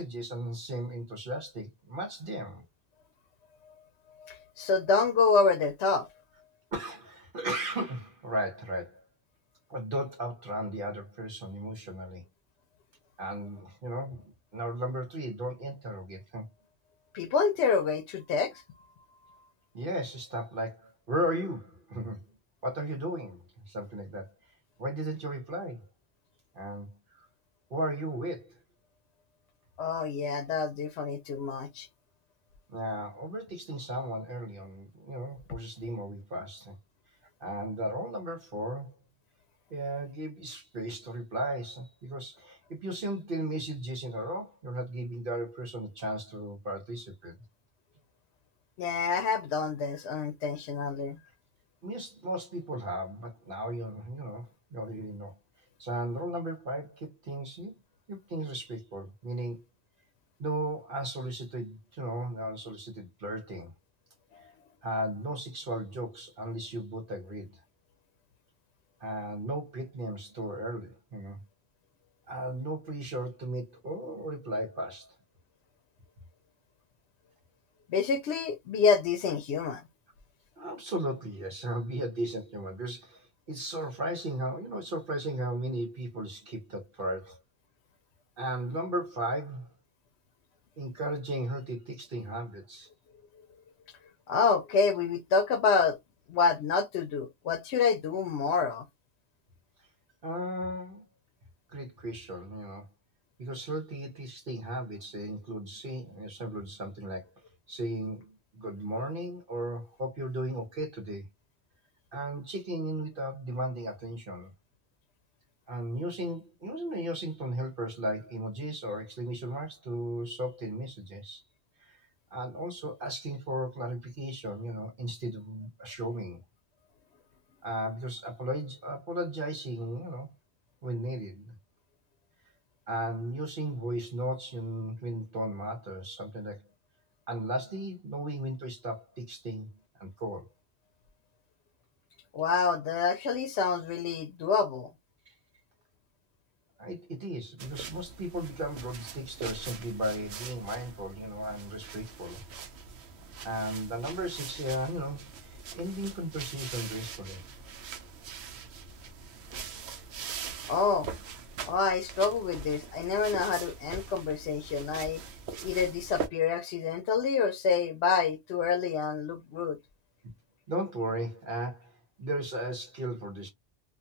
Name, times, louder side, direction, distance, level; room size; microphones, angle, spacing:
voice 1, 0.0-2.6 6.7-9.0 9.7-12.2 13.2-16.5 19.7-22.2 22.6-24.3 24.8-25.9 26.5-27.3 27.7-28.6 32.7-36.8 37.4-38.9 39.7-47.3 51.8-55.3 55.8-57.7 58.1-59.6 60.4-63.7 64.4-64.5 64.8-67.5 69.0-71.4 72.3-75.1 80.6-87.4 88.4-89.7 90.8-92.9 100.2-101.1 101.7-102.9 103.4-107.3 107.7-111.3 112.1-114.5 115.7-121.4 121.8-122.0 122.3-126.4 127.6-130.3 130.8-131.5 132.9-136.6 137.3-139.7 139.9-140.5 146.8-152.4 153.4-157.4 170.7-173.5, right 1 dB, 60° right, 1.0 m, -35 dB
voice 2, 4.2-6.1 17.1-18.6 29.8-31.9 48.8-51.2 64.3-64.4 77.9-79.8 94.3-96.0 96.3-98.8 142.3-144.9 160.7-161.1 161.7-165.2 165.6-169.8, left 5 dB, 80° left, 0.8 m, -27 dB
sound 1, 147.6-166.3, right 6 dB, 85° right, 0.9 m, -42 dB
2.5 x 2.3 x 2.7 m
omnidirectional pair, 1.1 m